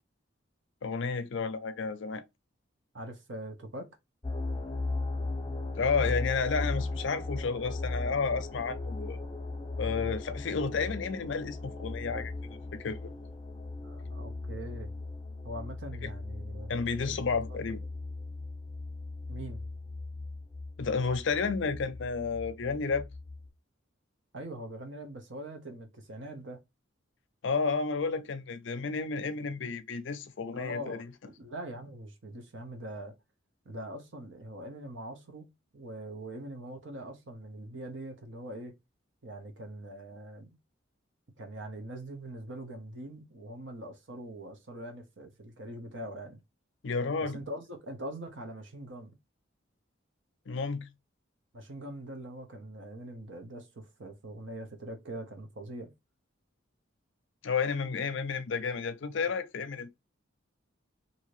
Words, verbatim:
أغنية كده ولا حاجة زمان. عارف آه، توباك. اه يعني انا لا انا مش مش عارفه مش بس انا اه اسمع عنه. آه ف- في أغ- تقريبا ايمينيم قال اسمه في اغنيه حاجه كده مش فاكر. آه، اوكي. هو عامة فاكر يعني كانوا بيدسوا بعض تقريبا. مين؟ بت- مش تقريبا كان آه، بيغني راب. ايوه هو بيغني راب، بس هو ده من التسعينات ده. اه اه ما انا بقول لك كان ده من ايمينيم ايمينيم بي- بيدسوا في اغنيه اه تقريبا. لا يا عم مش بيدوش يا عم، ده ده اصلا هو امينيم عصره، و- وامينيم هو طلع اصلا من البيئة ديت اللي هو ايه، يعني كان آه، كان يعني الناس دي بالنسبة له جامدين، وهم اللي أثروا أثروا يعني في, في الكارير بتاعه يعني. يا بس راجل. انت قصدك انت قصدك على ماشين جان. ممكن. ماشين جان ده اللي هو كان امينيم دسه في, في اغنيه في تراك كده كان فظيع. هو ايمينيم ايمينيم ده جامد يعني. انت ايه رايك في ايمينيم؟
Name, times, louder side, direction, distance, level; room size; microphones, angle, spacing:
voice 1, 0.8-2.2 5.8-9.2 9.8-13.1 16.7-17.8 20.8-23.1 27.4-31.1 46.8-47.4 50.5-50.9 57.4-59.9, left 5 dB, 65° left, 0.4 m, -31 dB
voice 2, 2.9-3.9 13.8-14.9 15.4-16.7 17.0-17.2 17.5-17.7 19.3-19.6 24.3-26.6 30.5-33.1 33.6-38.7 39.2-40.5 41.4-46.4 47.2-49.2 51.5-55.9, right 1 dB, 65° right, 0.8 m, -42 dB
sound 1, 4.2-23.5, left 2 dB, 20° left, 0.7 m, -37 dB
2.7 x 2.7 x 3.1 m
head